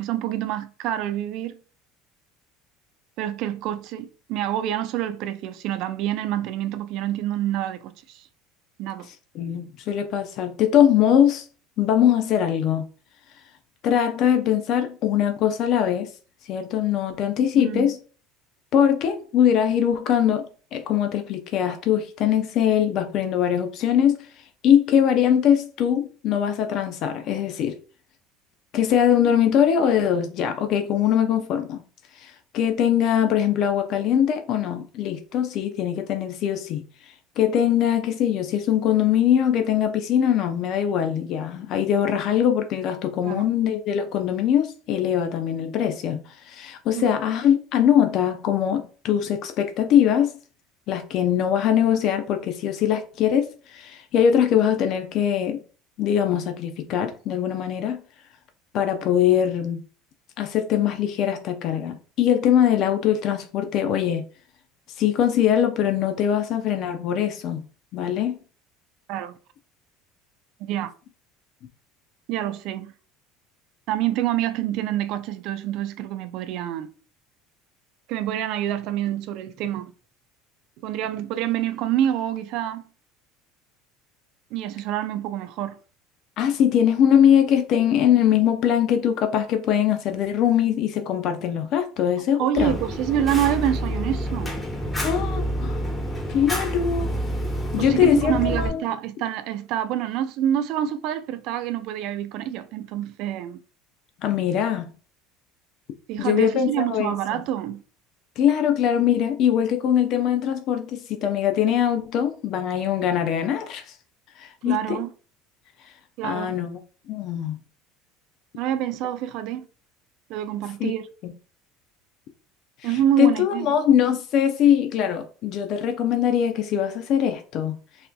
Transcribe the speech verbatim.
está un poquito más caro el vivir, pero es que el coche me agobia no solo el precio, sino también el mantenimiento, porque yo no entiendo nada de coches. Nada. Sí, suele pasar. De todos modos, vamos a hacer algo. Trata de pensar una cosa a la vez, ¿cierto? No te Mm, anticipes, porque pudieras ir buscando, eh, como te expliqué, haz tu hojita en Excel, vas poniendo varias opciones y qué variantes tú no vas a transar. Es decir, que sea de un dormitorio o de dos, ya, ok, con uno me conformo. Que tenga, por ejemplo, agua caliente o no, listo, sí, tiene que tener sí o sí. Que tenga, qué sé yo, si es un condominio, que tenga piscina o no, me da igual, ya. Ahí te ahorras algo porque el gasto claro. común de, de los condominios eleva también el precio. O sea, haz- anota como tus expectativas, las que no vas a negociar porque sí o sí las quieres, y hay otras que vas a tener que, digamos, sacrificar de alguna manera para poder hacerte más ligera esta carga. Y el tema del auto y el transporte, oye, sí considéralo, pero no te vas a frenar por eso, ¿vale? Claro, ya, ya lo sé. También tengo amigas que entienden de coches y todo eso, entonces creo que me podrían, que me podrían ayudar también sobre el tema. Podrían, podrían venir conmigo, quizá, y asesorarme un poco mejor. Ah, si tienes una amiga que estén en el mismo plan que tú, capaz que pueden hacer de roomies y se comparten los gastos, esa es Oye, otra. pues es verdad, no había pensado yo en eso. ¡Ah! Claro. Pues Yo es te que tengo una decía, amiga que está, está, está bueno, no, no se van sus padres, pero estaba que no puede ya vivir con ellos. Entonces, ah, mira, yo fíjate, había eso sería pensado mucho más eso. barato. Claro, claro, mira, igual que con el tema del transporte, si tu amiga tiene auto, van a ir a un ganar-ganar, ¿viste? Claro, Ah, claro. no. Mm, No lo había pensado, fíjate, lo de Sí. compartir. Es una muy De buena todos idea. modos, no sé si, claro, yo te recomendaría que si vas a hacer esto,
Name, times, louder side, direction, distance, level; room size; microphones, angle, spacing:
voice 1, 0.0-1.6 3.2-8.2 8.8-9.1 17.5-17.9 43.2-43.5 46.9-47.1 69.1-69.4 70.6-70.9 72.3-72.9 73.9-76.9 78.1-79.9 80.8-82.9 84.5-85.8 92.4-94.6 97.8-103.6 106.1-107.8 114.6-115.1 116.2-116.6 118.5-119.7 120.3-121.1 122.8-123.7, right 11 dB, 65° right, 0.4 m, -27 dB
voice 2, 9.3-11.5 11.8-12.9 13.8-16.1 16.5-18.0 18.7-20.5 20.7-24.3 24.6-27.8 28.7-31.8 32.1-50.4 50.9-55.6 56.0-58.0 58.7-59.8 60.4-64.2 65.0-67.6 67.9-68.4 86.4-92.8 95.0-95.8 96.3-97.1 97.7-98.8 104.2-104.9 106.2-107.4 108.4-114.0 114.4-115.0 116.2-116.8 117.1-117.6 120.8-120.9 121.2-121.3 122.9-127.8, left 9 dB, 55° left, 0.5 m, -22 dB
Fire, 92.6-98.7, equal, 25° left, 1.2 m, -28 dB
4.2 x 2.6 x 2.3 m
hypercardioid pair, 75°, 0 cm